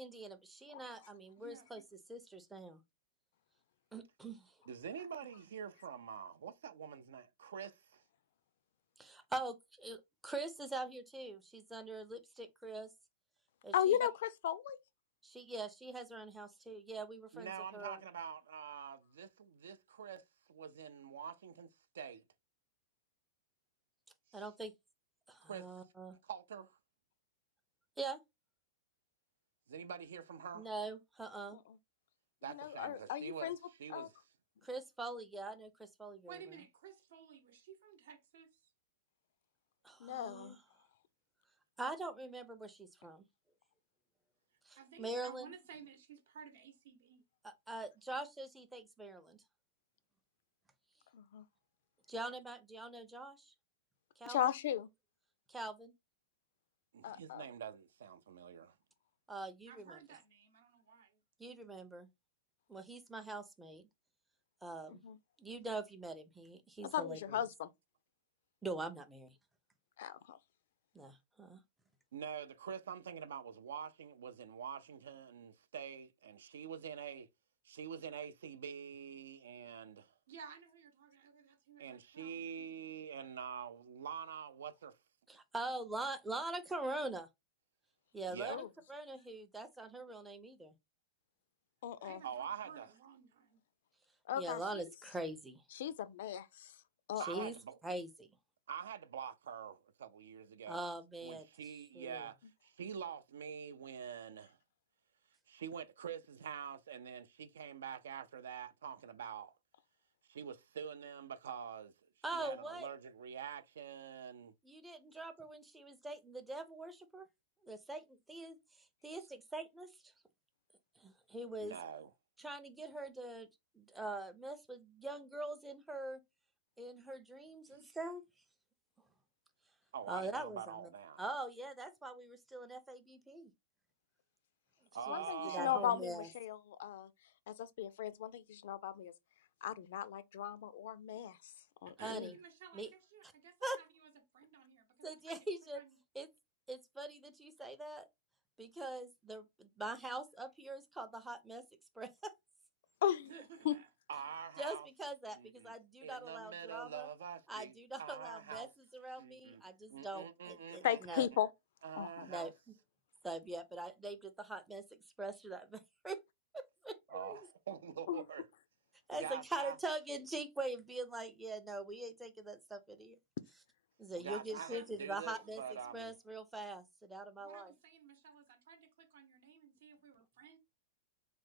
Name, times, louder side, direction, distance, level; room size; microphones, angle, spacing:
voice 1, 0.0-1.8 2.1-2.8 3.9-4.5 9.0-12.9 13.6-14.0 15.2-18.0 24.3-24.7 25.3-26.2 28.0-28.2 30.5-31.6 34.6-36.4 39.8-40.6 41.8-43.2 44.7-45.5 47.4-49.4 52.1-53.5 54.2-54.6 55.5-55.9 59.3-60.0 61.4-62.1 62.7-63.8 64.6-65.0 65.4-67.4 68.6-69.4 70.9-71.6 85.3-87.3 88.1-90.7 94.3-95.6 97.2-97.6 97.8-98.3 100.7-101.5 101.9-102.3 112.2-112.9 114.6-117.3 117.6-118.6 119.0-119.9 121.0-121.8 122.4-123.5 123.7-126.2 126.8-128.2 130.1-130.9 131.2-133.5 135.1-135.2 135.4-136.3 142.0-142.3 142.7-142.9 143.6-143.8 145.0-145.8 146.2-146.3 146.7-148.1 148.6-151.7 152.0-152.3 154.6-157.1 157.5-161.3 162.3-162.5 163.2-166.2 166.5-167.4 169.1-173.2 174.0-177.7, right 2 dB, 5° right, 0.4 m, -44 dB
voice 2, 1.4-1.7 5.0-5.1 24.3-24.5 35.0-35.1 36.3-38.7 44.7-47.2 59.7-61.2 80.3-82.7 92.0-93.6 119.2-119.3 127.7-128.0 141.8-145.4 145.7-146.0 153.2-153.9 154.2-154.3 159.1-159.2 174.5-174.9 175.2-176.0 177.4-180.6, right 7 dB, 70° right, 0.8 m, -56 dB
voice 3, 4.7-8.0 17.3-20.2 20.5-21.7 21.9-22.2 25.5-25.7 26.2-26.7 29.7-30.7 32.4-33.5 33.8-34.1 56.9-58.7 72.1-77.3 77.7-80.1 81.8-85.0 88.3-88.6 92.2-92.9 97.2-97.8 98.7-100.8 101.2-102.4 102.6-104.6 105.5-109.5 110.3-111.9 112.3-114.5 121.6-122.1 129.9-131.2 134.9-136.0 154.1-154.9 155.3-155.7 156.0-157.7 158.0-158.7 159.2-159.6 159.9-161.2 161.8-162.5 167.1-168.4 169.1-169.8 174.2-176.1, right 8 dB, 90° right, 0.4 m, -46 dB
voice 4, 13.7-14.8 32.4-33.6 33.9-34.1 40.0-40.6 51.1-51.4 54.3-54.9 57.0-57.4 64.9-65.2 66.8-67.7 70.0-70.4 88.5-88.7 91.8-92.2 94.3-94.6 95.7-96.7 97.1-97.5 135.1-137.1 137.5-139.1 139.6-141.4 141.8-142.3 153.0-153.3 153.6-153.7 160.8-161.5 161.9-162.3 168.1-168.2, left 10 dB, 65° left, 0.3 m, -37 dB
3.2 x 2.1 x 3.2 m
supercardioid pair, 150°, 0 cm